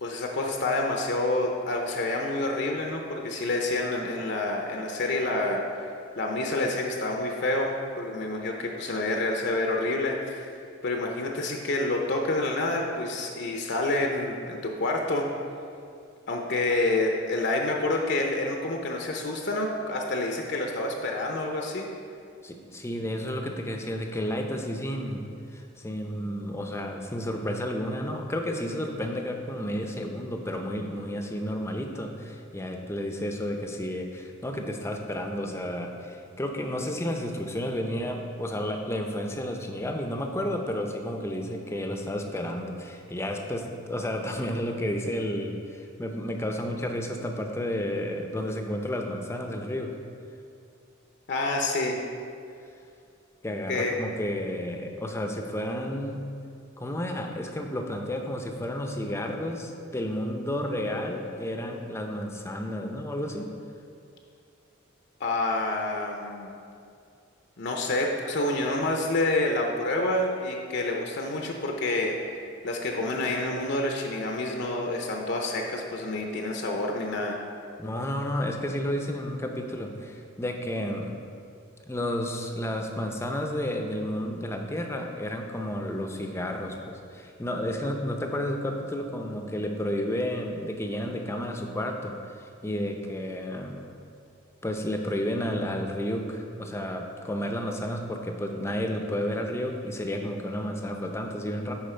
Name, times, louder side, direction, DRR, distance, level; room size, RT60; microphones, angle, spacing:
voice 1, 0.0-5.8 6.2-10.5 10.8-15.3 16.3-21.9 51.3-52.0 53.7-54.0 65.2-66.5 67.6-72.1 72.6-77.4, left 2 dB, 60° left, 1 dB, 0.7 m, -28 dB
voice 2, 22.4-25.3 25.5-49.9 53.4-56.2 56.8-63.6 77.8-81.1 81.8-92.2 92.6-93.8 94.6-101.7, left 1 dB, 15° left, 3 dB, 0.6 m, -31 dB
10.5 x 4.4 x 4.4 m, 2.4 s
head